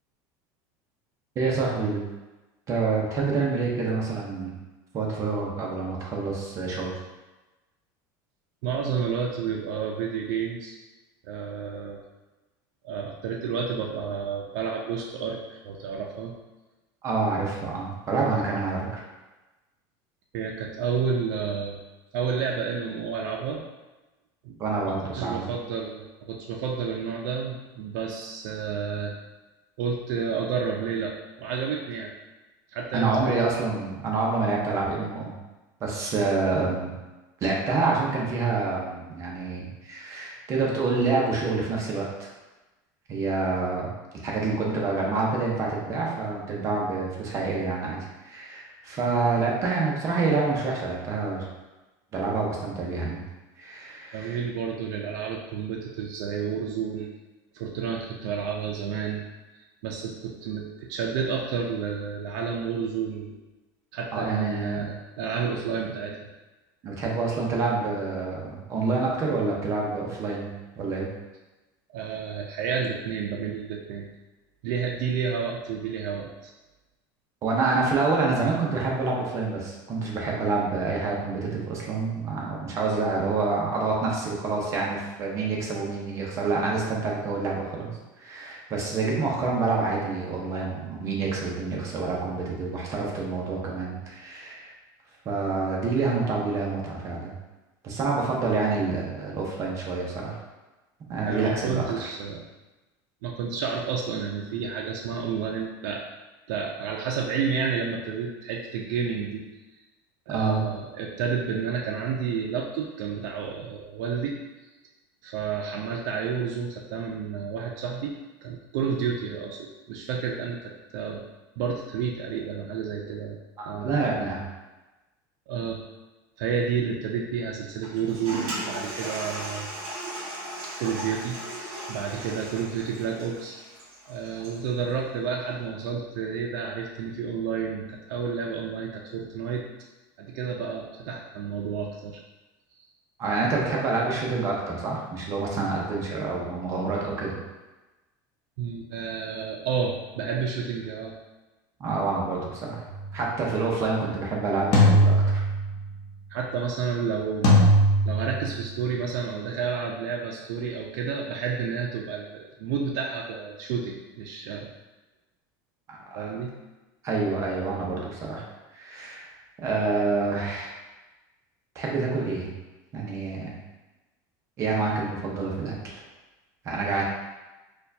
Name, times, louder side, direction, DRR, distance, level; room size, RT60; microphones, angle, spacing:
voice 1, 1.4-2.0 2.7-4.6 4.9-6.9 17.0-19.0 24.6-25.5 32.9-35.3 35.8-36.9 37.4-42.3 43.1-43.9 44.2-51.5 52.1-53.2 53.6-54.4 64.1-64.9 66.8-70.5 70.8-71.1 77.4-87.9 88.2-94.7 95.2-97.3 97.8-100.4 101.1-101.8 110.3-110.6 123.6-124.4 143.2-147.4 151.8-152.8 153.1-155.4 165.9-166.3 167.0-168.5 168.7-169.3 169.6-170.7 171.7-172.5 172.9-173.5 174.6-176.0 176.6-177.0, right 4 dB, 30° right, -2 dB, 0.6 m, -27 dB
voice 2, 8.6-10.8 11.2-12.0 12.8-16.3 20.3-21.8 22.1-23.6 24.4-24.6 25.1-29.1 29.8-32.1 32.7-33.4 54.1-57.1 57.5-59.2 59.8-63.4 63.9-66.3 71.9-74.1 74.6-76.5 101.3-102.4 103.2-106.1 106.5-109.4 110.3-114.4 115.2-121.2 121.6-123.4 123.7-124.2 125.5-125.8 126.4-129.7 130.6-133.6 134.1-139.6 140.2-142.2 148.6-151.1 156.3-157.6 158.1-164.7 166.1-166.5, right 6 dB, 75° right, -1 dB, 0.4 m, -30 dB
Toilet flush, 127.8-134.7, right 1 dB, 60° right, 1.3 m, -37 dB
Ganon Mid Tom Drum, 152.9-153.2 154.7-155.9 157.4-158.6, equal, 40° left, 0.7 m, -20 dB
4.2 x 2.3 x 2.7 m, 1.1 s
cardioid pair, 165°, 10 cm